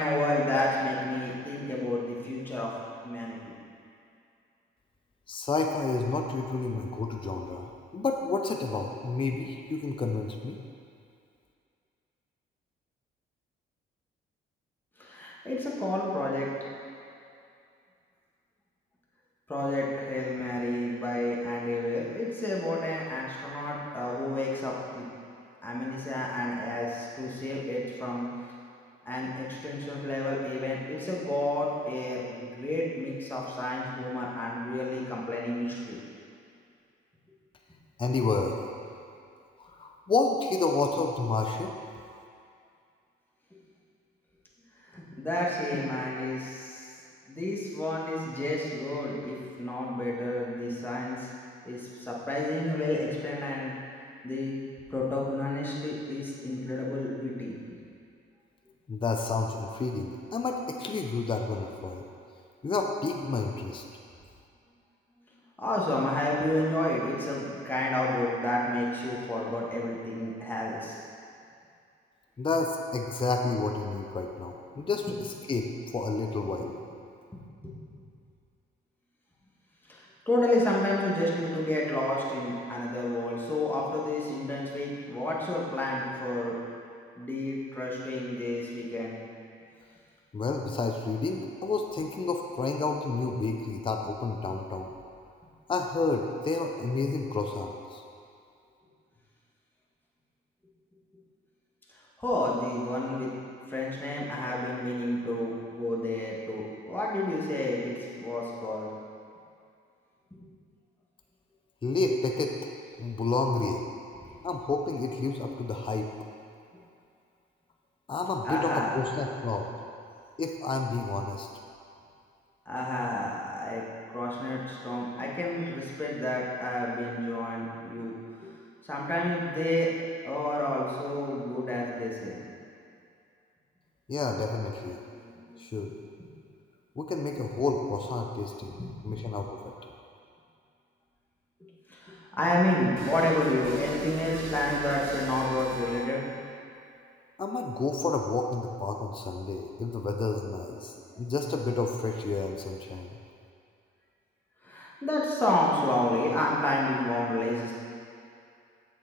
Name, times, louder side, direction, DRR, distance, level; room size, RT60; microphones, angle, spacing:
voice 1, 0.0-2.7 3.0-3.5 15.0-16.5 19.5-25.1 25.6-28.3 29.0-36.0 44.9-46.9 47.3-51.3 51.6-53.7 54.2-54.5 54.9-57.5 65.6-71.0 77.3-77.7 79.9-86.5 87.2-89.1 102.2-103.3 103.7-108.9 110.3-110.4 118.4-118.9 122.6-123.8 124.1-128.1 128.4-128.5 128.9-129.9 130.2-132.4 135.1-135.5 135.8-135.9 138.6-139.2 141.9-146.3 154.6-157.7, left 1 dB, 10° left, -5 dB, 1.6 m, -30 dB
voice 2, 5.3-10.6 38.0-38.6 39.6-41.7 58.9-62.0 62.6-63.8 72.4-76.7 90.3-94.9 95.7-98.0 111.8-112.6 113.0-113.8 114.4-116.1 118.1-119.7 120.4-121.5 134.1-135.0 135.6-135.9 137.0-138.7 139.0-139.9 147.4-153.1, left 3 dB, 25° left, 3 dB, 0.6 m, -30 dB
sound 1, 143.0-146.4, right 3 dB, 75° right, 0.7 m, -39 dB
7.3 x 6.6 x 4.0 m, 2.4 s
cardioid pair, 90°, 20 cm